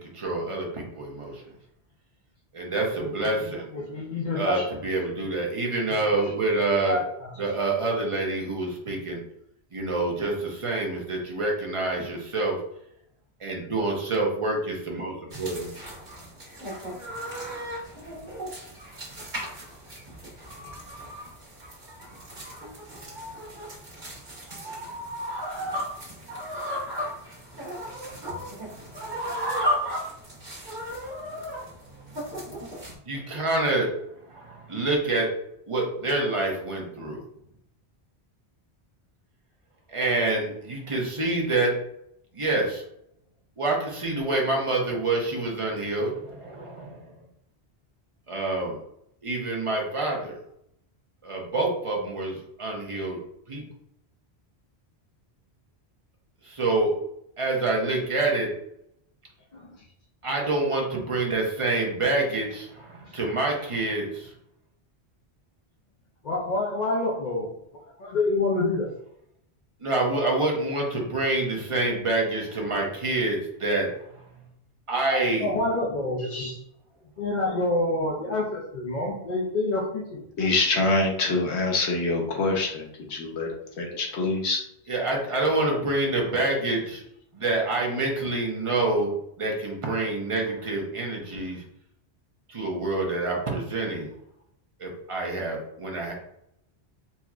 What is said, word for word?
control other people's emotions. And that's a blessing uh, to be able to do that. Even uh, with uh, the uh, other lady who was speaking, you know, just the same is that you recognize yourself, and doing self-work is the most important. You kind of look at what their life went through, and you can see that, yes, well, I can see the way my mother was. She was unhealed. Uh, even my father, uh, both of them was unhealed people. So as I look at it, I don't want to bring that same baggage to my kids. Why, why, why not, though? Why don't you want to do that? No, I, w- I wouldn't want to bring the same baggage to my kids that I... No, why not, though? They're like your, your ancestors, no? They, they're your future. He's trying to answer your question. Could you let him finish, please? Yeah, I, I don't want to bring the baggage that I mentally know that can bring negative energies to a world that I'm presenting if I have, when I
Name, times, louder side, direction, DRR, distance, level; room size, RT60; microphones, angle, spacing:
voice 1, 0.0-1.4 2.5-3.7 4.3-7.0 7.4-9.2 9.7-12.6 13.4-15.6 33.0-33.9 34.3-35.3 35.7-37.2 39.9-41.7 42.3-42.8 43.6-47.0 48.3-48.8 49.2-50.4 51.2-53.2 53.5-53.6 56.4-56.9 57.4-58.5 60.2-64.3 69.8-73.9 74.9-75.7 84.9-87.0 87.3-89.1 89.4-91.6 92.5-94.1 94.8-96.1, right 2 dB, 30° right, -1 dB, 0.8 m, -27 dB
voice 2, 3.7-4.6 5.9-6.3 6.9-7.3 59.5-59.7 60.3-60.4 66.2-67.5 68.0-68.9 75.1-76.6 77.2-80.2 86.2-86.4, left 2 dB, 50° left, -5 dB, 0.7 m, -27 dB
sound 1, 15.3-32.9, equal, 50° right, 1.7 m, -35 dB
voice 3, 80.4-83.5 83.8-84.6, left 3 dB, 85° left, 1 dB, 1.1 m, -25 dB
4.2 x 2.9 x 2.4 m, 0.75 s
omnidirectional pair, 1.1 m